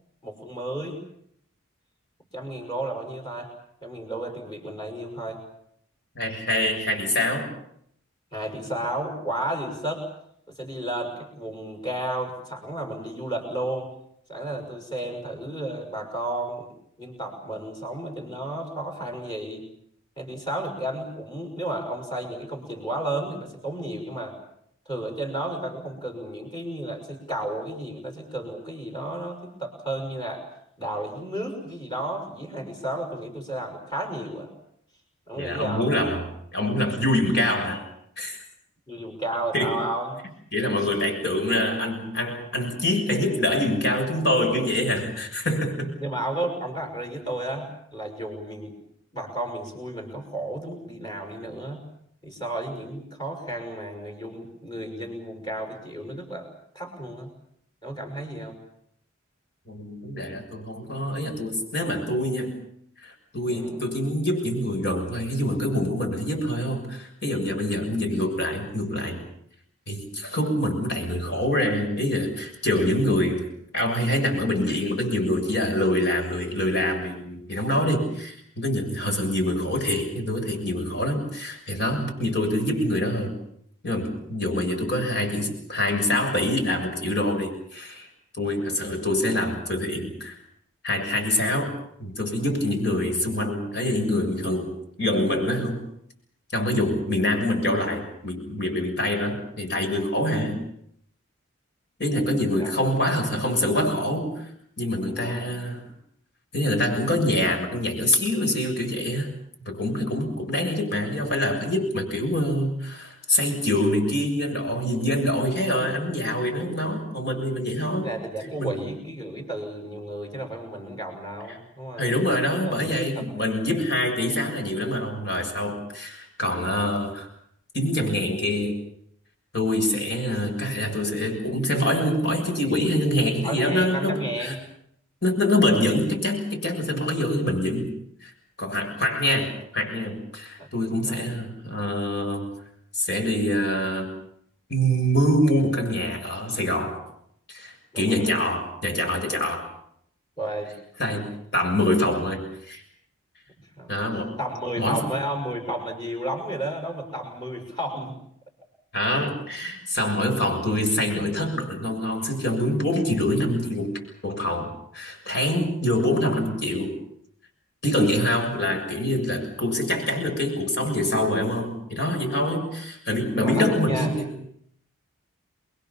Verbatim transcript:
Một phần mười. Một trăm nghìn đô là bao nhiêu ta? Một trăm nghìn đô là tiền Việt mình là nhiêu thôi? Hai hai hai tỷ sáu. Hai tỷ sáu quá dư sức. Tôi sẽ đi lên các vùng cao, sẵn là mình đi du lịch luôn, sẵn là tôi xem thử bà con dân tộc mình sống ở trên đó khó khăn gì. Hai tỷ sáu được gánh cũng, nếu mà ông xây những cái công trình quá lớn thì nó sẽ tốn nhiều, nhưng mà thường ở trên đó người ta cũng không cần những cái như là xây cầu cái gì, người ta sẽ cần một cái gì đó nó thiết thực hơn, như là đào giếng nước cái gì đó. Với hai tỷ sáu là tôi nghĩ tôi sẽ làm được khá nhiều rồi. Ông nghĩ Dạ, ông muốn làm ông muốn làm vui vùng cao hả? Như vùng cao là sao không? Nghĩa là mọi người tưởng tượng ra anh anh anh Chiết đã giúp đỡ vùng cao của chúng tôi kiểu vậy hả? Nhưng mà ông có ông có agree với tôi á, là dù miền bà con miền xuôi mình có khổ tới mức đi nào đi nữa, thì so với những khó khăn mà người dùng người dân vùng cao phải chịu nó rất là thấp luôn á. Ông có cảm thấy gì không? Vấn đề là tôi không có ý là tôi, nếu mà tôi nha, tôi Ừ. tôi chỉ muốn giúp những người gần thôi, ví dụ mà cái vùng của mình thì giúp thôi không. Ví dụ giờ bây giờ mình nhìn ngược lại ngược lại thì khúc của mình cũng đầy người khổ ra, ý là trừ những người ông hay thấy nằm ở bệnh viện mà có nhiều người chỉ là lười làm lười lười làm thì, thì không nói đi, có những thật sự nhiều người khổ thiệt, nhưng tôi có thiệt nhiều người khổ lắm, thì đó như tôi tôi giúp những người đó thôi. Nhưng mà ví dụ mà giờ tôi có hai tỷ hai mươi sáu tỷ là một triệu đô đi, tôi thật sự tôi sẽ làm từ thiện hai hai tỷ sáu, tôi sẽ giúp cho những người xung quanh, đấy là những người gần gần mình đó, không trong cái vùng miền Nam của mình trở lại miền miền miền Tây đó thì đầy người khổ hà. Ý là có nhiều người không quá thật sự không sự quá khổ, nhưng mà người ta ý là người ta cũng có nhà mà con nhà nhỏ xíu xíu xíu kiểu vậy á, và cũng cũng cũng đáng để giúp mà, chứ không phải là phải giúp mà kiểu uh, xây trường này kia anh độ gì như anh độ thì khác rồi, anh giàu thì nó không nói, còn mình thì mình vậy thôi. Là cũng có quỹ cái gửi từ nhiều người chứ đâu phải mình mình gồng đâu, đúng không? Thì đúng rồi đó, bởi vậy mình giúp hai tỷ sáu là nhiều lắm không, rồi sau còn uh, chín trăm ngàn kia tôi sẽ uh, cái là tôi sẽ cũng sẽ bỏ bỏ cái chi quỹ hay ngân hàng cái gì đó nó nó, nó nó nó bền vững, chắc chắn chắc chắn tôi sẽ bỏ vô cái bền vững. Còn hoặc hoặc nha hoặc nha tôi cũng sẽ uh, sẽ đi uh, mua mua một căn nhà ở Sài Gòn, kiểu nhà trọ nhà trọ nhà trọ xây tầm mười phòng thôi đó, một, tầm mười một phòng thôi không, mười phòng là nhiều lắm rồi đó, đó mà tầm mười phòng đó, xong mỗi phòng tôi xây nội thất rồi ngon ngon sức cho mướn bốn triệu rưỡi năm triệu một, một phòng, tháng vô bốn năm năm triệu, chỉ cần vậy không là kiểu như là cô sẽ chắc chắn được cái cuộc sống về sau rồi em không, thì đó vậy thôi, là biết, là biết đất của mình.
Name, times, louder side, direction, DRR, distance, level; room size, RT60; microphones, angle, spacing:
voice 1, 0.2-1.0 2.3-3.5 3.8-5.4 8.3-10.0 10.5-13.9 14.3-16.7 17.0-19.7 20.2-24.4 24.9-30.4 30.8-34.5 35.3-35.9 38.9-40.2 46.0-48.7 49.1-51.8 52.2-56.5 56.7-57.3 57.8-58.6 63.5-63.9 102.6-102.7 105.0-105.6 118.0-122.1 122.6-123.7 133.4-134.6 135.7-135.9 140.6-140.7 141.1-141.2 147.9-148.4 150.4-150.7 153.6-153.9 154.4-158.2 159.6-159.7 173.4-174.1, right 1 dB, 20° left, 2 dB, 6.1 m, -32 dB
voice 2, 6.1-7.5 35.4-36.3 36.5-37.8 38.2-38.4 39.5-39.7 40.5-45.9 59.7-62.6 63.0-69.2 69.9-73.5 73.7-83.4 83.8-88.1 88.4-90.4 90.8-91.7 92.0-95.8 96.5-100.6 102.0-104.4 104.8-105.8 106.5-109.3 109.6-118.1 118.6-118.8 122.0-127.3 127.7-128.8 129.5-134.5 135.2-137.9 138.2-138.3 138.6-142.5 142.9-144.1 144.7-147.0 147.5-149.7 151.0-152.8 153.9-154.4 154.8-155.1 158.9-163.9 164.2-166.9 167.8-174.3, left 1 dB, 50° left, 4 dB, 6.9 m, -25 dB
28.5 x 23.0 x 7.3 m, 0.72 s
head